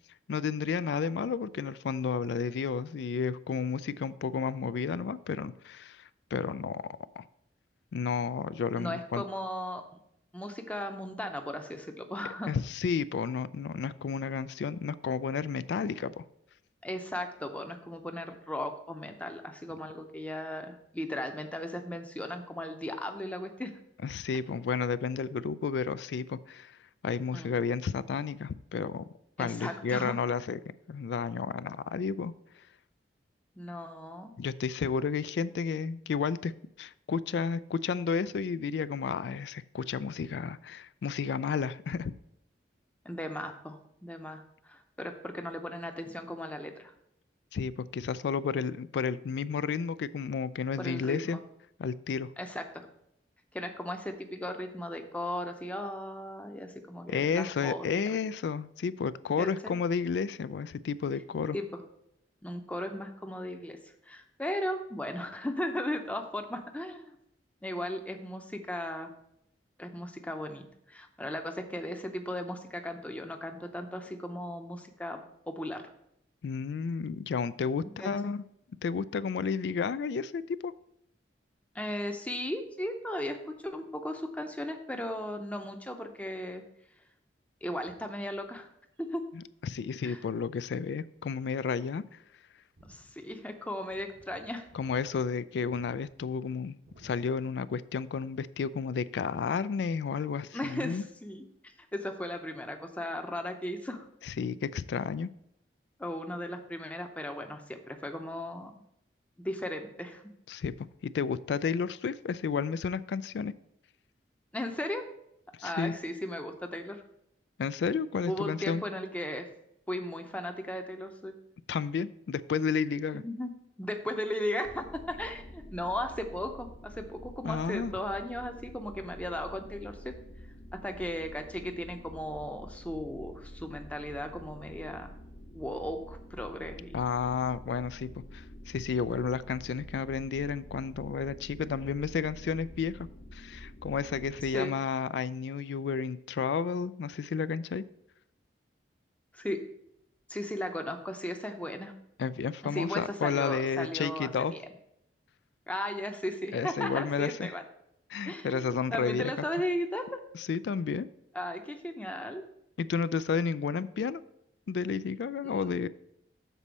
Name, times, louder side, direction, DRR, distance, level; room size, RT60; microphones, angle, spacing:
voice 1, 0.3-6.8 7.2-7.3 7.9-9.2 12.5-16.2 24.0-26.8 27.0-29.0 29.4-30.6 30.9-32.3 34.4-36.5 36.8-42.1 47.5-51.4 51.8-52.3 57.1-61.6 76.4-78.4 78.8-80.7 89.3-92.0 94.7-96.8 97.0-101.0 104.2-105.3 110.5-110.7 111.0-113.5 115.6-116.0 117.6-118.8 121.7-123.2 127.4-127.9 136.9-143.1 143.3-147.8 152.2-154.5 156.5-157.5 158.1-159.3 160.3-161.1 162.8-164.2 164.7-165.9, left 6 dB, 75° left, 16 dB, 0.3 m, -32 dB
voice 2, 8.8-10.0 10.3-12.6 16.8-23.7 27.3-27.5 29.4-30.2 33.6-34.3 43.0-46.9 50.8-51.4 52.4-52.9 53.5-58.2 59.4-59.8 61.5-61.7 62.4-63.8 64.1-67.2 67.6-69.1 69.8-75.2 75.5-75.8 77.8-78.3 81.7-86.6 87.6-88.7 89.0-89.2 90.0-90.2 92.8-94.7 100.5-101.5 101.9-104.1 106.0-108.7 109.4-110.2 114.5-115.0 115.6-117.0 118.3-119.5 119.9-121.3 123.1-123.5 123.8-130.1 130.7-135.1 135.5-137.0 144.5-144.7 149.3-149.6 150.3-151.9 152.7-154.6 155.7-157.6 158.2-160.2 161.3-162.4 165.5-165.6, left 1 dB, 10° left, 5 dB, 0.6 m, -36 dB
sound 1, 87.6-89.8 90.4-91.2 91.5-91.6 91.9-92.0 92.4-97.7 98.0-98.2 99.7-99.8, right 1 dB, 70° right, 1.1 m, -60 dB
sound 2, 124.6-144.5, equal, 60° left, 1.2 m, -48 dB
6.9 x 4.2 x 6.0 m, 0.76 s
head